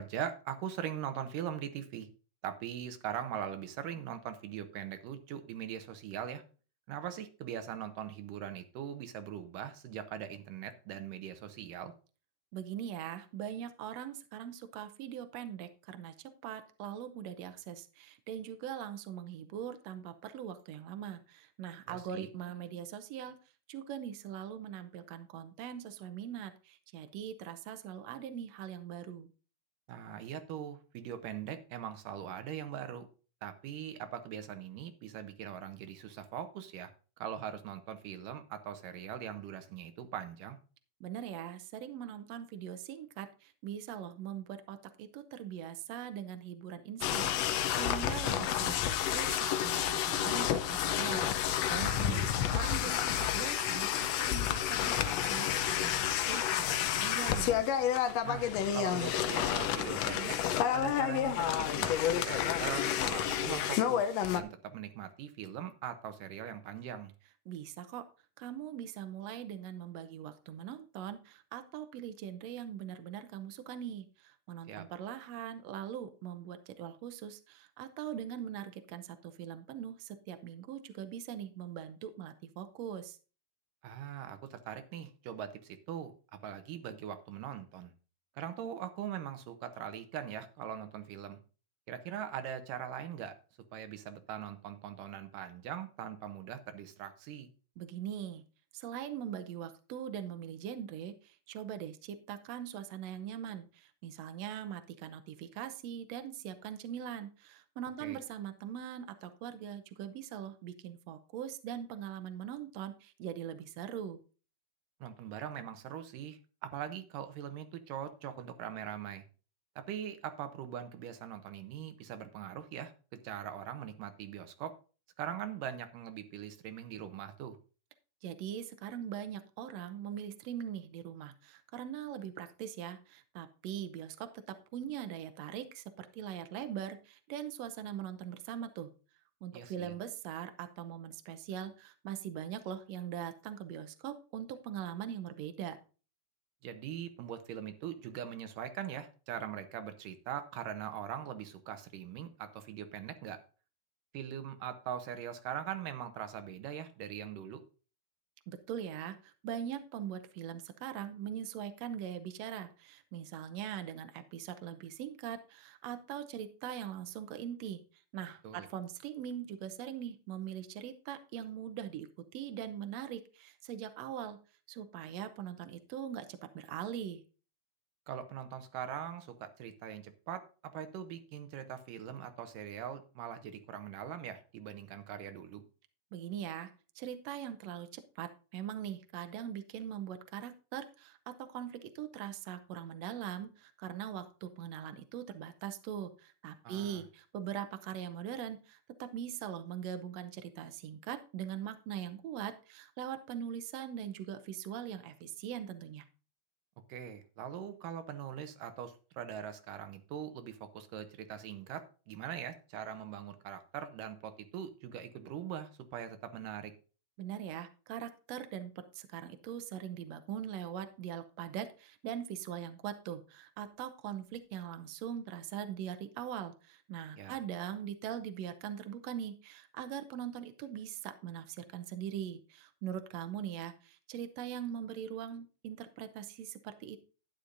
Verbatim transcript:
Kerja, aku sering nonton film di T V, tapi sekarang malah lebih sering nonton video pendek lucu di media sosial ya. Kenapa sih kebiasaan nonton hiburan itu bisa berubah sejak ada internet dan media sosial? Begini ya, banyak orang sekarang suka video pendek karena cepat, lalu mudah diakses, dan juga langsung menghibur tanpa perlu waktu yang lama. Nah, Ya sih. algoritma media sosial juga nih selalu menampilkan konten sesuai minat, jadi terasa selalu ada nih hal yang baru. Nah iya tuh, video pendek emang selalu ada yang baru. Tapi apa kebiasaan ini bisa bikin orang jadi susah fokus ya? Kalau harus nonton film atau serial yang durasinya itu panjang? Bener ya, sering menonton video singkat bisa loh membuat otak itu terbiasa dengan hiburan instan, sehingga lebih sulit fokus saat nonton film yang panjang. Dan pemirsa panjang atau bosan menyebabkan otak ini jadi fokus jangka panjang. Si acá era la tapa que tenía. Para ver bien. No huele tan mal. Dan tetap menikmati film atau serial yang panjang. Bisa kok, kamu bisa mulai dengan membagi waktu menonton atau pilih genre yang benar-benar kamu suka nih. Menonton Siap. perlahan, lalu membuat jadwal khusus, atau dengan menargetkan satu film penuh setiap minggu juga bisa nih membantu melatih fokus. Ah, aku tertarik nih coba tips itu, apalagi bagi waktu menonton. Kadang tuh aku memang suka teralihkan ya kalau nonton film. Kira-kira ada cara lain nggak supaya bisa betah nonton tontonan panjang tanpa mudah terdistraksi? Begini, selain membagi waktu dan memilih genre, coba deh ciptakan suasana yang nyaman. Misalnya matikan notifikasi dan siapkan cemilan. Menonton Oke. bersama teman atau keluarga juga bisa loh bikin fokus dan pengalaman menonton jadi lebih seru. Nonton bareng memang seru sih, apalagi kalau filmnya itu cocok untuk ramai-ramai. Tapi apa perubahan kebiasaan nonton ini bisa berpengaruh ya ke cara orang menikmati bioskop? Sekarang kan banyak yang lebih pilih streaming di rumah tuh. Jadi sekarang banyak orang memilih streaming nih di rumah karena lebih praktis ya. Tapi bioskop tetap punya daya tarik seperti layar lebar dan suasana menonton bersama tuh. Untuk Iya film sih. besar atau momen spesial masih banyak loh yang datang ke bioskop untuk pengalaman yang berbeda. Jadi pembuat film itu juga menyesuaikan ya cara mereka bercerita karena orang lebih suka streaming atau video pendek nggak? Film atau serial sekarang kan memang terasa beda ya dari yang dulu. Betul ya, banyak pembuat film sekarang menyesuaikan gaya bicara, misalnya dengan episode lebih singkat atau cerita yang langsung ke inti. Nah, Betul. platform streaming juga sering nih memilih cerita yang mudah diikuti dan menarik sejak awal, supaya penonton itu nggak cepat beralih. Kalau penonton sekarang suka cerita yang cepat, apa itu bikin cerita film atau serial malah jadi kurang mendalam ya dibandingkan karya dulu? Begini ya, cerita yang terlalu cepat memang nih kadang bikin membuat karakter atau konflik itu terasa kurang mendalam karena waktu pengenalan itu terbatas tuh. Ah, Tapi beberapa karya modern tetap bisa loh menggabungkan cerita singkat dengan makna yang kuat lewat penulisan dan juga visual yang efisien tentunya. oke. Lalu kalau penulis atau sutradara sekarang itu lebih fokus ke cerita singkat, gimana ya cara membangun karakter dan plot itu juga ikut berubah supaya tetap menarik? Benar ya, karakter dan plot sekarang itu sering dibangun lewat dialog padat dan visual yang kuat tuh, atau konflik yang langsung terasa dari awal. Nah, Ya. kadang detail dibiarkan terbuka nih, agar penonton itu bisa menafsirkan sendiri. Menurut kamu nih ya, cerita yang memberi ruang interpretasi seperti itu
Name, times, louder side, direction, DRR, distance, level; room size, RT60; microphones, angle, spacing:
voice 1, 0.0-2.1 2.4-6.4 6.9-11.9 21.9-22.3 29.9-33.1 33.4-36.9 37.2-40.6 51.8-52.4 58.2-60.4 60.7-67.1 74.7-74.9 83.8-87.9 88.4-91.4 91.9-93.4 93.7-97.5 108.0-108.2 115.0-119.2 119.8-122.9 123.2-124.7 125.2-127.6 139.5-139.9 146.6-153.4 154.1-157.6 168.4-168.7 178.1-185.6 196.6-197.0 206.9-216.7 227.2-227.4, right 10 dB, 85° right, 9 dB, 2.5 m, -41 dB
voice 2, 12.5-23.4 23.7-29.3 41.0-52.2 52.5-57.5 67.5-68.0 68.4-83.2 97.8-98.4 98.7-114.2 128.2-138.9 139.4-145.8 158.5-167.8 168.1-174.4 174.7-177.2 186.1-186.7 187.0-206.0 217.2-237.0, right 10 dB, 70° right, 8 dB, 1.7 m, -41 dB
sound 1, 47.0-64.4, left 10 dB, 80° left, 1.5 m, -30 dB
12.0 x 10.0 x 2.6 m, 0.36 s
omnidirectional pair, 3.7 m